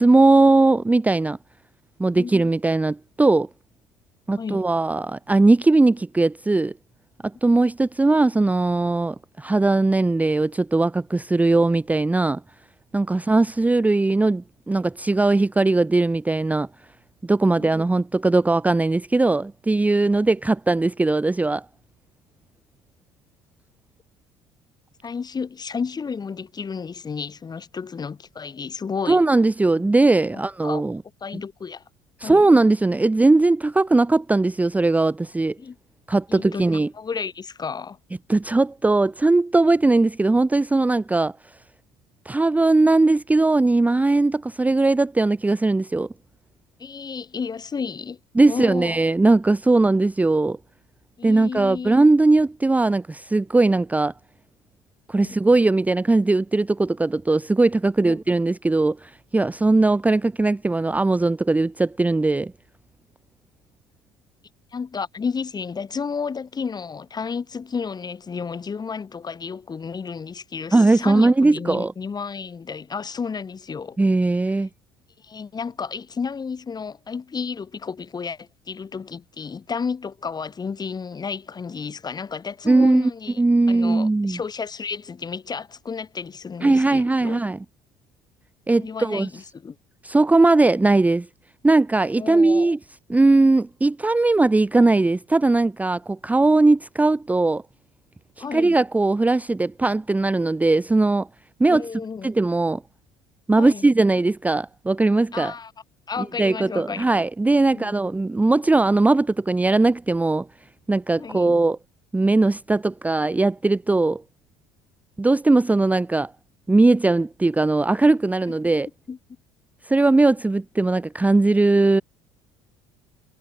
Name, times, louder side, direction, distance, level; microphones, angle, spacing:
voice 1, 0.0-1.4 2.0-3.5 4.3-6.7 7.2-12.4 12.9-16.7 17.2-21.6 29.1-31.0 32.2-35.6 36.1-36.9 38.3-41.3 42.3-46.1 48.3-50.6 51.2-54.1 55.1-62.5 70.7-71.9 74.0-74.7 82.7-83.1 83.4-84.4 86.6-87.6 88.7-89.3 90.0-91.3 91.6-92.8 93.1-97.6 98.5-101.3 101.6-101.8 102.2-102.8 103.5-105.5 106.4-110.5 110.9-111.8 112.1-114.2 115.2-116.3 116.7-118.9 119.8-122.0, right 2 dB, 10° right, 0.7 m, -19 dB
voice 2, 25.0-29.2 30.3-30.8 31.2-31.8 32.2-32.5 35.6-35.8 36.3-36.7 36.9-38.0 46.8-48.2 48.5-49.0 51.2-51.9 55.1-55.4 58.0-58.2 64.7-74.0 75.2-83.4 83.7-87.4 88.8-89.8 92.2-92.8 98.4-98.8 101.7-102.3 103.6-103.9 105.3-105.7 106.1-107.1 107.7-108.0 111.2-111.6 119.1-119.2, left 5 dB, 30° left, 7.0 m, -32 dB
hypercardioid pair, 65°, 13 cm